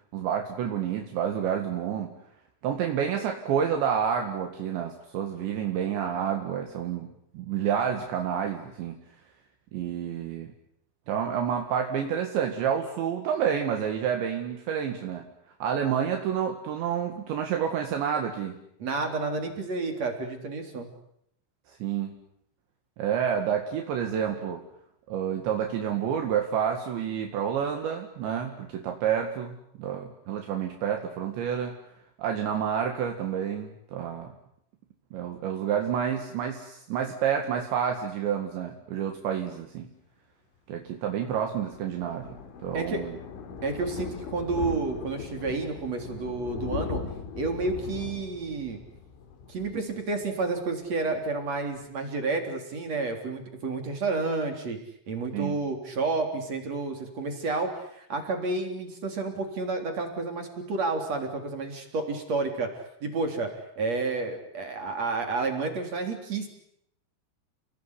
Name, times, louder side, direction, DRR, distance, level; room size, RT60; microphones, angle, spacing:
voice 1, 0.1-2.1 2.6-7.1 7.3-9.0 9.7-10.5 11.1-15.2 15.6-18.6 21.8-22.1 23.0-24.6 25.1-31.8 32.2-34.3 35.1-39.9 40.7-42.4 42.6-43.2 55.3-55.6, right 8 dB, 65° right, 4 dB, 4.1 m, -29 dB
voice 2, 18.8-20.9 42.7-43.0 43.6-47.0 47.3-48.8 49.5-54.8 55.1-66.5, right 3 dB, 35° right, 5 dB, 4.2 m, -30 dB
Thunder, 41.2-50.6 50.9-51.2 51.5-51.6 51.8-51.9, left 6 dB, 70° left, 4.8 m, -39 dB
30.0 x 20.5 x 9.8 m, 0.75 s
omnidirectional pair, 5.7 m